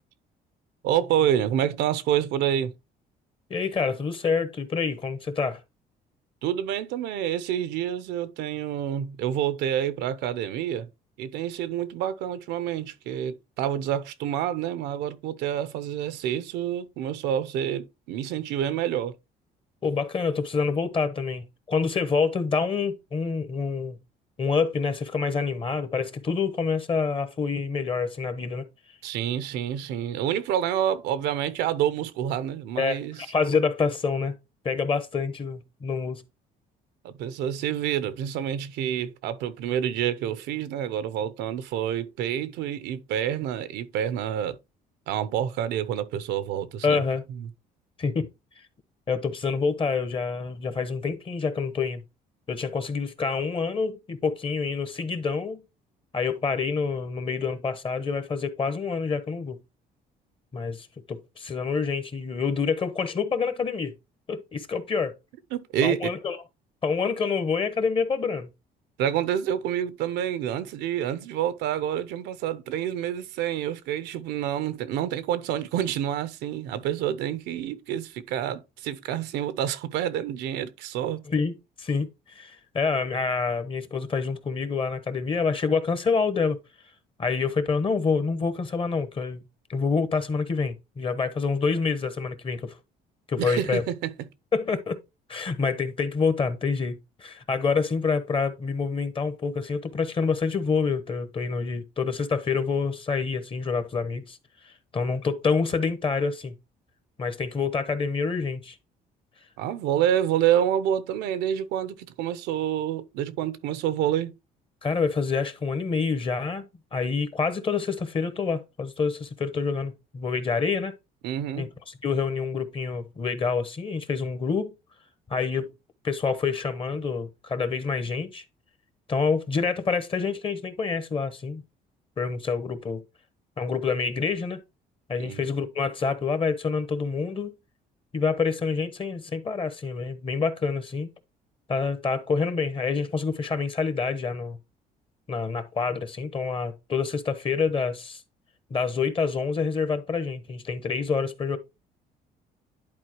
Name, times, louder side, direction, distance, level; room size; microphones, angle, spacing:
voice 1, 0.8-2.7 6.4-10.9 11.2-19.1 29.0-33.2 37.0-44.6 45.1-47.0 47.4-47.5 65.5-66.1 69.0-81.2 93.4-94.1 109.6-114.3 121.2-121.7 135.2-135.4, right 10 dB, 85° right, 0.7 m, -28 dB
voice 2, 3.5-5.6 19.8-24.0 24.4-28.7 32.8-33.0 33.3-34.3 34.6-36.2 46.8-47.2 48.0-48.3 49.1-52.0 52.5-55.6 56.1-59.6 60.5-64.0 64.3-65.1 65.8-66.4 66.8-68.5 81.3-82.1 82.3-86.6 87.2-89.4 89.7-92.7 93.3-93.8 94.5-95.0 95.3-104.4 104.6-106.5 107.2-108.7 114.8-116.6 116.9-120.9 121.6-124.7 125.3-125.7 126.0-128.4 129.1-131.6 132.2-133.0 133.6-134.6 135.1-137.5 138.1-141.1 141.7-144.6 145.3-148.2 148.7-151.6, left 5 dB, 30° left, 1.1 m, -27 dB
11.0 x 4.2 x 3.0 m
cardioid pair, 110°, 17 cm